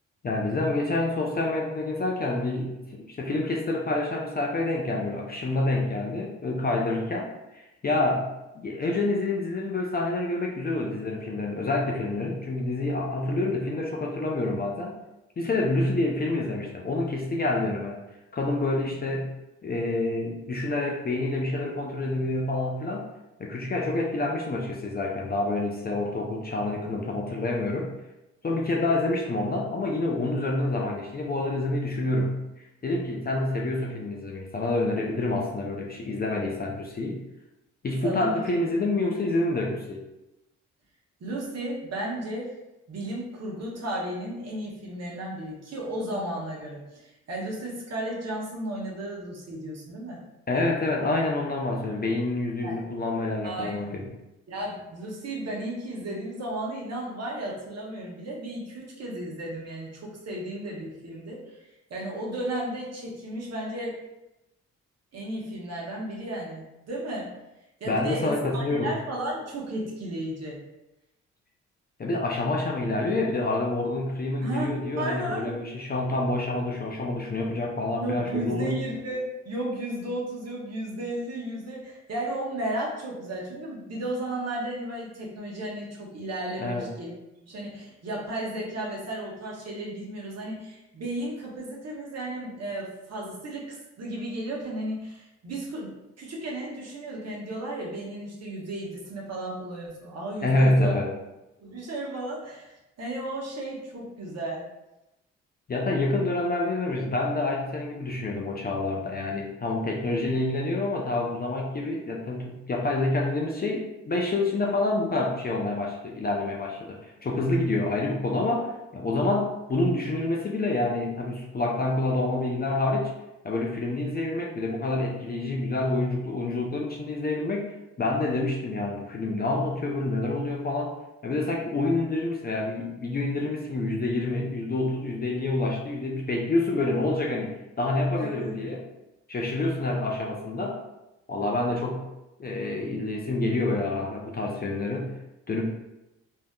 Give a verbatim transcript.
Ya Gizem geçen gün sosyal medyada gezerken bir işte film kesitleri paylaşan bir sayfaya denk geldi. Böyle akışımda denk geldi. Böyle kaydırırken. Ya önceden izlediğim dizilerin böyle sahneleri görmek güzel oluyor dizilerin, filmlerin. Özellikle filmlerin. Çünkü diziyi a- hatırlıyorum da filmleri çok hatırlamıyorum bazen. Lisede Lucy diye bir film izlemiştim. Onun kesiti geldi önüme. Kadın böyle işte e, düşünerek beyniyle bir şeyler kontrol edebiliyor falan filan. Ya küçükken çok etkilenmiştim açıkçası izlerken. Daha böyle lise, ortaokul çağına yakınım, tam hatırlayamıyorum. Sonra bir kere daha izlemiştim ondan ama yine onun üzerinden zaman geçti. Yine bu aralar izlemeyi düşünüyorum. Dedim ki sen de seviyorsun film izlemeyi. Sana da önerebilirim aslında böyle bir şey izlemediysen Lucy'yi. Hiç bu tarzda film izledin mi yoksa izledin mi de Lucy'yi? Lucy bence bilim kurgu tarihinin en iyi filmlerinden biri ki o zamana göre. Yani Lucy Scarlett Johansson'ın oynadığı Lucy diyorsun değil mi? Evet evet, aynen ondan bahsediyorum. Beyninin yüzde yüzünü kullanmayla alakalı olan Aynen. film. Ya Lucy'yi ben ilk izlediğim zamanı inan var ya hatırlamıyorum bile. Bir iki üç kez izledim yani çok sevdiğim de bir filmdi. Yani o dönemde çekilmiş bence en iyi filmlerden biri yani değil mi? Ya bir Ben de de sana sahneler katılıyorum. falan çok etkileyici. Ya bir de aşama aşama ilerliyor ya, bir de arada Morgan Freeman Ha, giriyor diyor hani aynen. böyle bir şey, şu an tam bu aşamada şu aşamada şunu yapacak falan filan, Yok şudur yüzde bu. yirmi, yok yüzde otuz, yok yüzde elli, yüzde yani o merak çok güzel. Çünkü bir de o zamanlarda hani böyle teknoloji hani çok ilerlemiş, Evet. gelişmiş. Hani yapay zeka vesaire o tarz şeyleri bilmiyoruz. Hani beyin kapasitemiz yani e, fazlasıyla kısıtlı gibi geliyorken hani biz ku- küçükken hani düşünüyorduk hani diyorlar ya beynin işte yüzde yedisini falan kullanıyorsun. Aa yüzde Evet yüzü evet. bir şey falan. Yani o şey çok güzel. Ya da yakın dönemlerde izlemişiz. Ben de aynı senin gibi düşünüyordum o çağlarda. Yani tam teknolojiyle ilgileniyorum ama tabii bu zaman gibi zaten yapay zeka dediğimiz şey beş yıl içinde falan bu kadar bir şey olmaya başladı, ilerlemeye başladı. Çok hızlı gidiyor, ayrı bir konu ama ya o zaman bunun düşünülmesi bile, yani tabii kulaktan kulağa dolma bilgiler hariç, ya böyle filmde izleyebilmek, bir de bu kadar etkileyici güzel oyunculuk, oyunculukların içinde izleyebilmek, ben de demiştim yani bu film ne anlatıyor, böyle neler oluyor falan. Ya bir de sanki oyun indirirmişsin, yani video indirirmişsin gibi yüzde yirmi, yüzde otuz, yüzde elliye ulaştı. yüzde yetmiş bekliyorsun, böyle ne olacak hani, daha ne yapabilirim Evet. diye. Şaşırıyorsun her aşamasında. Vallahi ben de çok e, izleyesim geliyor ya bu tarz filmleri. Dönüp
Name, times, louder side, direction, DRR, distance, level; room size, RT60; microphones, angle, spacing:
voice 1, 0.2-7.3 7.5-8.3 8.5-14.9 15.4-18.0 18.3-19.3 19.6-23.1 23.4-27.9 28.4-32.4 32.8-37.2 37.8-40.0 50.5-54.0 67.9-68.9 72.0-78.8 86.6-86.9 100.4-101.1 105.7-123.1 123.4-127.7 128.0-131.0 131.2-138.8 139.3-140.8 141.3-142.0 142.4-145.1 145.5-145.7, left 2 dB, 25° left, -1 dB, 0.6 m, -27 dB
voice 2, 38.0-38.4 41.2-42.5 42.9-50.2 52.6-52.8 53.4-53.9 54.5-61.6 61.9-64.0 65.1-67.3 67.8-70.6 74.4-75.6 78.0-87.1 87.4-95.9 96.2-100.9 101.6-104.6 138.2-138.5, right 1 dB, 45° right, -3 dB, 1.2 m, -34 dB
3.3 x 2.7 x 2.3 m, 0.94 s
hypercardioid pair, 40°, 35 cm